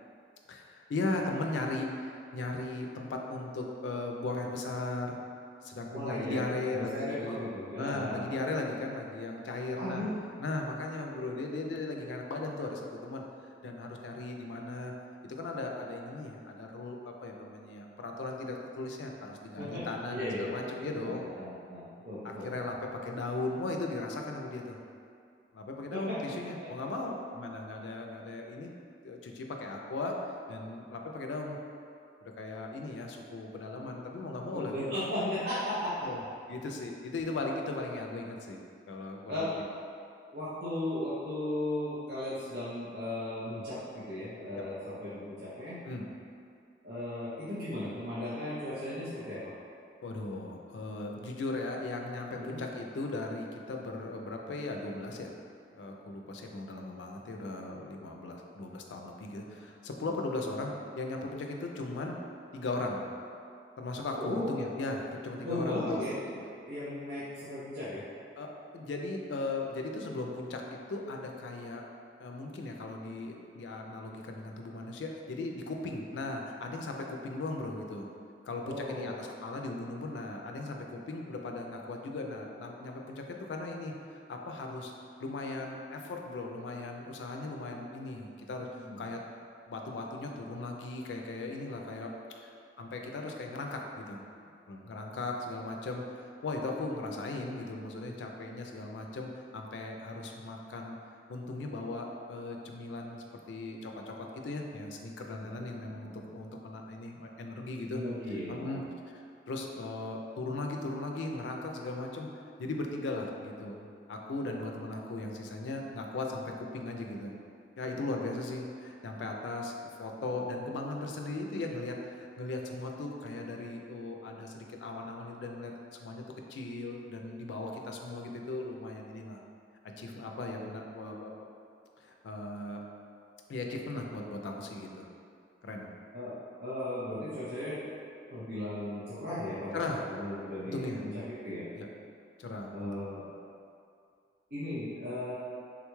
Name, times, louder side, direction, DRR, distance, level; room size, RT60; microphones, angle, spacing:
voice 1, 0.5-5.2 5.6-7.4 7.8-10.0 10.4-13.2 13.6-14.9 15.3-21.2 22.2-24.8 25.5-28.7 29.0-31.6 32.2-34.7 36.0-36.2 36.5-38.6 38.9-39.5 44.5-44.6 45.8-46.1 50.0-55.3 55.7-62.2 62.5-63.1 63.8-66.0 68.4-71.8 72.2-78.1 78.5-84.9 85.2-89.2 89.7-94.2 94.7-101.0 101.3-108.0 108.5-108.8 109.1-112.3 112.6-117.3 117.8-125.7 126.0-126.2 126.5-129.4 130.0-131.3 132.0-132.8 133.5-135.1 135.6-135.9 139.7-140.0 140.6-141.3 141.7-141.9 142.4-143.1, left 2 dB, 85° left, 2 dB, 0.4 m, -38 dB
voice 2, 5.9-6.4 6.7-8.3 9.8-10.1 19.6-22.5 25.9-26.1 34.5-36.1 39.3-39.5 40.3-45.8 46.8-49.5 52.3-52.6 64.1-64.5 65.4-68.0 78.6-79.1 88.8-89.0 105.3-105.5 106.0-106.2 107.9-108.8 136.1-136.3 136.6-137.9 138.3-141.7 142.7-143.2 144.5-145.3, left 1 dB, 55° right, -12 dB, 0.6 m, -36 dB
3.6 x 2.2 x 3.0 m, 2.4 s
head